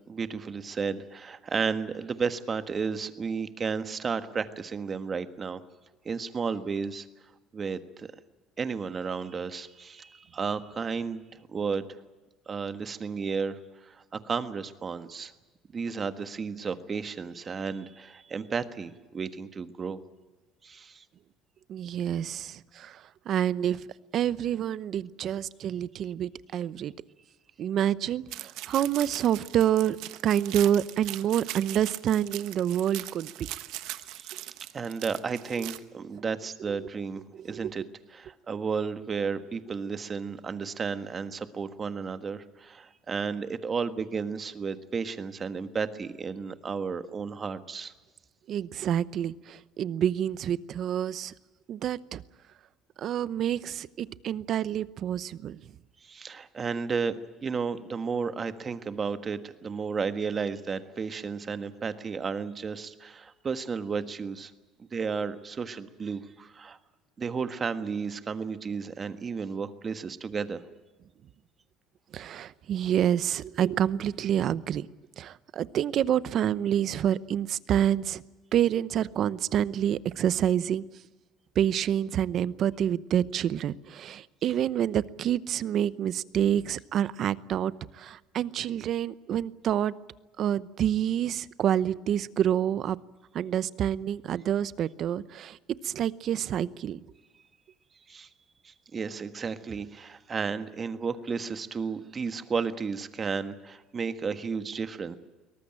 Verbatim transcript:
Beautifully said. And the best part is we can start practicing them right now in small ways with anyone around us. A kind word, a listening ear, a calm response. These are the seeds of patience and empathy waiting to grow. Yes, and if everyone did just a little bit every day, imagine how much softer, kinder, and more understanding the world could be. And uh, I think um, that's the dream, isn't it? A world where people listen, understand, and support one another. And it all begins with patience and empathy in our own hearts. Exactly. It begins with us that uh, makes it entirely possible. And uh, you know, the more I think about it, the more I realize that patience and empathy aren't just personal virtues, they are social glue. They hold families, communities, and even workplaces together. Yes, I completely agree. Uh, think about families, for instance. Parents are constantly exercising patience and empathy with their children. Even when the kids make mistakes or act out, and children, when taught uh, these qualities, grow up understanding others better, it's like a cycle. Yes, exactly. And in workplaces too, these qualities can make a huge difference.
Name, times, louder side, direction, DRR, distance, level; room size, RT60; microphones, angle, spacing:
voice 1, 0.1-5.6 6.0-7.1 7.5-8.1 8.6-12.0 12.5-15.3 15.7-20.0 20.6-21.0 33.9-37.8 38.1-47.9 56.0-64.5 64.8-66.8 67.2-70.6 98.1-98.3 98.6-105.2, right 5 dB, 30° right, 10 dB, 1.5 m, -33 dB
voice 2, 21.7-23.8 24.1-26.9 27.6-30.0 30.2-33.5 36.8-36.9 37.5-37.6 48.5-51.3 51.7-52.2 53.0-55.6 72.1-74.9 75.2-78.2 78.5-80.8 81.6-89.9 90.4-93.0 93.3-95.6 95.8-97.0, right 10 dB, 50° right, 17 dB, 0.8 m, -28 dB
sound 1, 28.3-35.8, right 16 dB, 70° right, 1.2 m, -40 dB
23.0 x 19.0 x 8.8 m, 1.2 s
cardioid pair, 120°, 0 cm